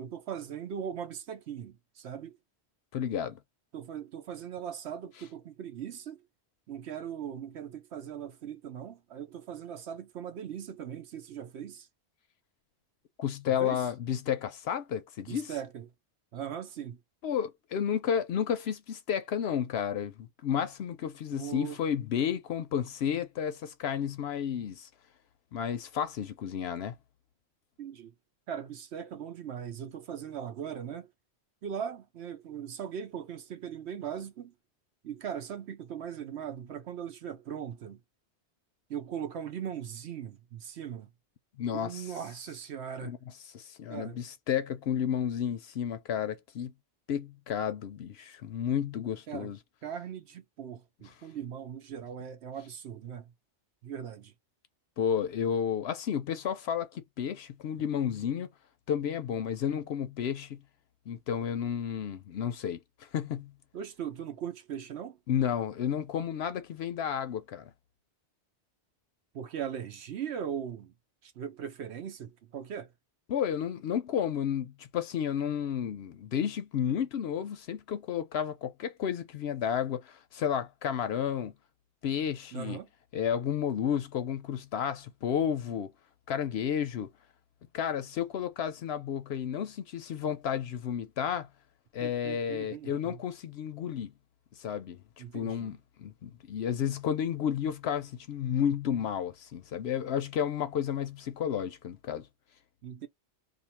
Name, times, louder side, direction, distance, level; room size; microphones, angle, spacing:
voice 1, 0.0-2.4 3.7-6.2 6.7-11.9 13.5-13.9 15.3-15.9 16.3-17.0 21.3-21.8 27.8-28.1 28.5-31.1 31.6-34.5 35.0-38.0 38.9-41.1 41.7-43.2 43.9-44.2 49.3-49.5 49.8-53.3 53.8-54.3 63.7-65.2 69.3-70.9 71.2-72.9 82.5-82.9 92.0-93.2 95.2-95.8 102.8-103.1, right 8 dB, 75° right, 0.9 m, -39 dB
voice 2, 2.9-3.4 13.2-15.5 17.2-24.9 25.5-27.0 41.6-42.1 43.0-43.2 43.5-46.7 47.1-49.6 55.0-58.5 58.9-60.6 61.1-63.5 65.3-67.7 73.3-81.5 82.0-82.8 83.1-85.9 86.3-87.1 87.7-91.5 91.9-94.1 94.6-102.3, left 8 dB, 70° left, 0.8 m, -32 dB
2.6 x 2.5 x 4.1 m
omnidirectional pair, 1.1 m